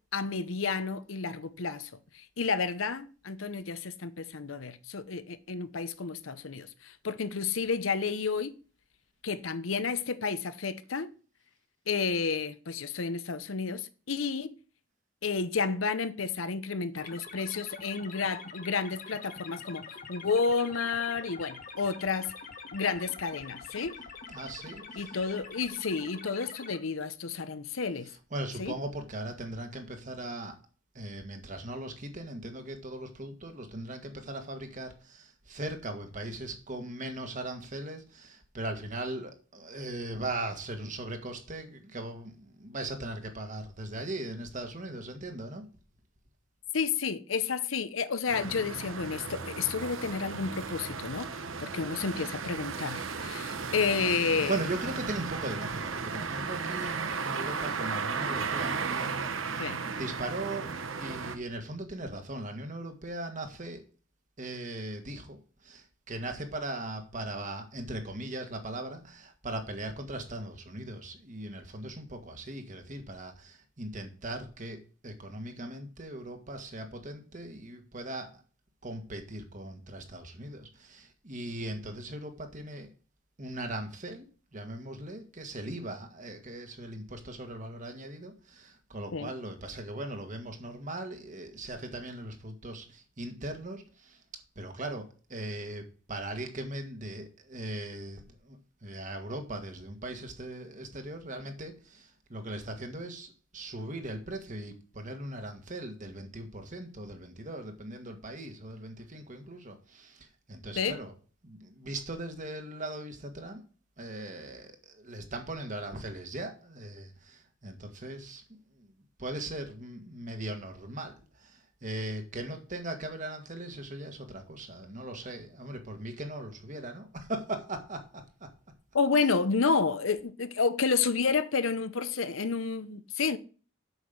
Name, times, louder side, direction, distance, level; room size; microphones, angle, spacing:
voice 1, 0.1-8.6 9.2-11.1 11.9-14.5 15.2-22.3 22.7-24.0 24.9-28.1 28.6-28.7 46.7-51.3 51.6-54.6 59.6-59.8 89.1-89.3 110.7-111.0 128.9-133.4, left 5 dB, 90° left, 0.8 m, -30 dB
sound 1, 17.0-26.8, left 4 dB, 40° left, 1.3 m, -45 dB
voice 2, 24.3-25.1 28.3-30.6 30.9-45.6 54.5-63.8 64.4-65.4 65.6-78.3 78.8-82.9 83.4-84.2 84.5-94.2 94.5-111.1 111.4-113.6 114.0-118.4 118.8-118.9 119.2-121.1 121.4-128.0, right 1 dB, 40° right, 1.7 m, -39 dB
sound 2, 48.3-61.4, right 5 dB, 85° right, 1.0 m, -35 dB
8.1 x 6.3 x 5.3 m
head